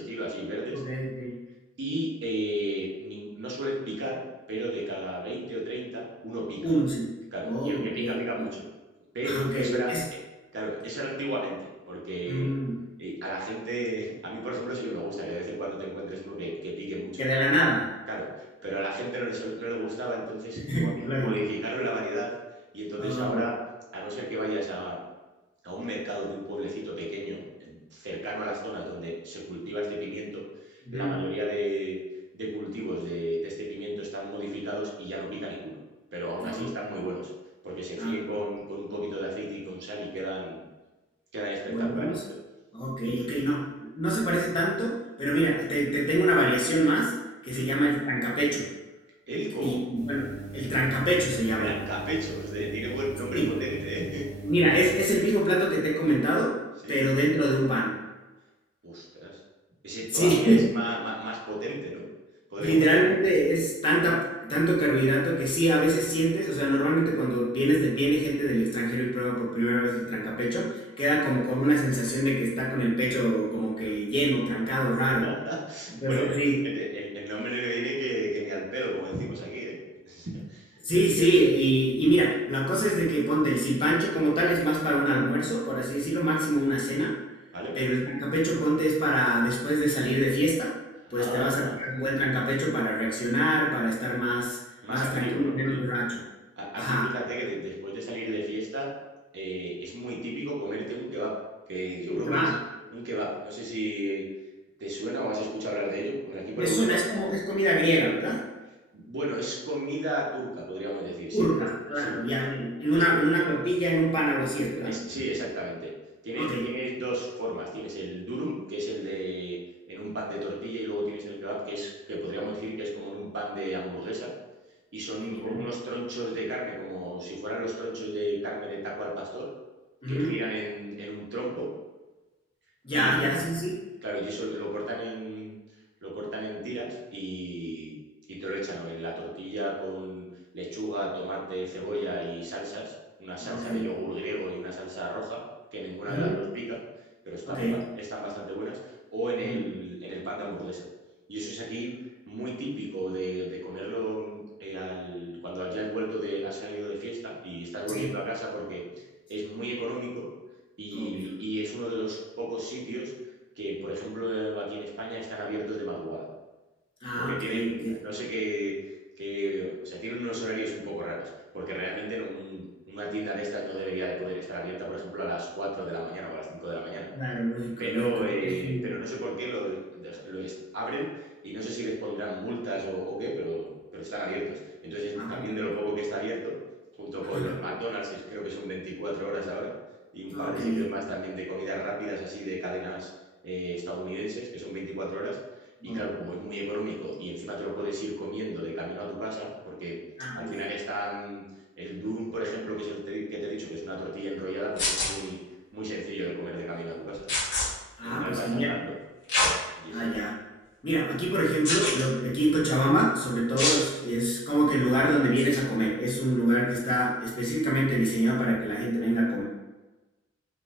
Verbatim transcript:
decirlo así, verdes. Verde. Y, eh, nin no suelen picar, pero de cada veinte o treinta, uno pica. Uno sí. Claro, y el Oh, que pica, okey, pica okey. mucho. Pero eso Okey, era, es eh, claro, eso era antiguamente, porque, mm, eh, a la gente a mí, por ejemplo, sí que me gusta que de vez en cuando te encuentres uno que que pique que mucho. de la nada. Claro, pero a la gente no le so no le gustaba, entonces modi Claro. modificaron la variedad y entonces Ah, ahora, a no ser que vayas a a un mercado de un pueblecito pequeño, en cercano a las zonas donde se cultiva este pimiento, la ujú. mayoría de de cultivos de de este pimiento están modificados y ya no pica ninguno, pero aún así están muy Oh, buenos, porque se ah, fríen con con un poquito de aceite y con sal y quedan quedan muy espectaculares, buenos. tío. Okey, okey, no, no se parece tanto, pero mira, te te tengo una variación más que se llama el trancapecho. ¿El Y cómo? bueno, el trancapecho se llama. Trancapechos, eh, tiene buen nombre Sí, potente, ¿eh? mira, es es el mismo plato que te he comentado, Sí. pero dentro de un pan. Ostras, ese Sí, todavía es má má más potente, ¿no? Podríamos decir. literalmente es tanta tanto carbohidrato que sí, a veces sientes, o sea, normalmente cuando vienes de viene gente del extranjero y prueba por primera vez el trancapecho, queda como con una sensación de que está con el pecho como que lleno, trancado, raro. Bueno, Entonces sí, el el el nombre le viene que que ni al pelo, como decimos aquí, ¿eh? sí, Es que sí, y y mira, la cosa es de que ponte, el silpancho como tal es más para un almuerzo, por así decirlo, máximo una cena, ¿vale? pero el trancapecho ponte es para después de salir de fiesta, pues te vas a Ah, tirar un buen trancapecho para reaccionar, para estar más más más tranquilo, activo, menos sí. borracho. A aquí Ajá, fíjate que de después de salir de fiesta, eh, es muy típico comerte un kebab, que yo creo que es va. un kebab. No sé si te suena o has escuchado hablar de ello. Bueno, aquí, por Me ejemplo, suena, es como es comida griega, ¿verdad? bueno, es comida turca, podríamos decir, sí. Turca, Sí. claro, ya en en una en una tortilla, en un pan, algo así, ¿verdad? Es sí, exactamente. Tienes Okey, tienes dos formas. Tienes el durum, que es el de en un pan de tortilla, y luego tienes el kebab, que es que podríamos decir que es como en un pan de hamburguesa, y son como genial. unos tronchos de carne, como si fueran los tronchos de carne de taco al pastor, que Ujú. giran en en un trompo Ya, ya, y, sí, sí. claro, y eso lo cortan en lo cortan en tiras y y te lo echan o en la tortilla con lechuga, tomate, cebolla y salsas, una salsa de Okey. yogur griego y una salsa roja, que ninguna de las Ujú. dos pica, pero están ba Okey. están bastante buenas, o en Ujú. el en el pan de hamburguesa. Y eso es aquí muy típico de de comerlo, mm, eh, al cuando ya has vuelto de has salido de fiesta y estás Sí, volviendo a casa, porque es muy económico y obvio. y es uno de los pocos sitios que, por ejemplo, eh, aquí en España están abiertos de madrugada. Ah, Porque okey, tienen, okey. no sé qué qué, o sea, tienen unos horarios un poco raros, porque realmente no un una tienda de estas no debería de poder estar abierta, por ejemplo, a las cuatro de la mañana o a las cinco de la mañana. Claro, lógico, Pero, lógico. Es eh, pero no sé por qué lo dej lo es abren y no sé si les pondrán multas o o qué, pero pero están abiertos. Entonces, ah, también de lo poco que está abierto, junto con los McDonald's, es creo que son veinticuatro horas ahora, y un par de sitios okey. más también de comidas rápidas, así de cadenas, eh, estadounidenses, que son veinticuatro horas. Y claro, como es muy económico y encima te lo puedes ir comiendo de camino a tu casa, porque Ah, al final okey. están el durum, por ejemplo, que es el te que te he dicho, que es una tortilla enrollada, pues es muy muy sencillo de comer de camino a tu casa, en Ah, una pues casa genial. andando, y Ah, eso. ya. Mira, aquí, por ejemplo, lo aquí en Cochabamba, sobre todo, es es como que el lugar donde vienes a comer. Es un lugar que está específicamente diseñado para que la gente venga a comer.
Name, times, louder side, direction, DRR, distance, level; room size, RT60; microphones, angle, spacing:
voice 1, 0.0-0.8 1.8-6.6 7.3-8.7 9.1-9.9 10.5-11.6 11.9-12.5 13.0-17.2 18.1-22.3 22.7-23.5 23.9-25.0 25.6-32.0 32.3-35.8 36.1-37.3 37.6-40.6 41.3-42.1 43.0-43.5 47.5-47.7 49.3-49.8 51.6-54.3 56.8-57.0 58.8-59.4 59.8-62.1 62.5-63.1 71.1-71.2 73.8-73.9 75.2-76.4 76.6-79.8 80.0-80.7 80.9-81.3 87.5-87.7 91.2-91.7 94.8-95.8 96.6-98.9 99.3-101.3 101.7-102.6 102.9-104.2 104.8-106.9 109.1-111.7 112.0-112.2 112.9-113.2 114.8-115.9 116.2-119.6 119.9-124.3 124.9-129.5 130.1-131.7 132.9-133.4 134.0-135.6 136.0-137.9 138.3-140.2 140.5-142.9 143.2-145.4 145.7-146.8 147.3-150.8 151.3-151.9 152.3-158.8 159.3-160.3 160.8-163.1 163.6-166.3 167.1-168.7 169.2-171.3 171.5-177.1 177.8-186.6 187.0-189.7 190.1-193.1 193.4-195.4 195.8-200.0 200.3-201.4 201.8-205.4 205.7-207.3 208.0-208.9 209.8-210.2, right 1 dB, 65° right, -3 dB, 0.8 m, -34 dB
voice 2, 0.7-1.3 6.6-7.1 7.4-8.4 9.2-10.0 12.3-12.8 17.2-17.9 20.7-21.3 23.0-23.4 30.9-31.2 36.4-36.7 38.0-38.4 41.7-42.2 42.7-43.7 43.9-47.1 47.4-48.7 49.6-51.7 53.3-53.5 54.4-56.5 56.9-57.9 60.1-60.7 62.6-75.3 76.0-76.6 80.8-87.2 87.7-90.7 91.1-94.6 94.9-96.2 96.8-97.1 102.1-102.5 106.6-108.5 111.3-115.0 116.3-116.6 125.2-125.5 130.0-130.3 132.8-133.8 143.4-143.9 146.1-146.4 147.5-147.8 149.4-149.6 157.9-158.1 160.9-161.2 167.0-167.9 177.1-178.2 178.6-178.9 185.2-185.7 187.3-187.5 190.3-190.8 195.8-196.1 200.2-200.6 208.0-208.7 209.9-210.4 210.8-219.4, right 1 dB, 25° left, -3 dB, 0.7 m, -26 dB
sound 1, 49.9-55.0, right 3 dB, 40° right, 0.5 m, -40 dB
sound 2, 204.8-205.1 207.3-207.7 209.3-209.5 210.1-210.2 211.6-212.0 213.6-213.8 215.4-215.6, left 2 dB, 65° left, 1.1 m, -25 dB
4.1 x 2.6 x 2.5 m, 1.1 s
head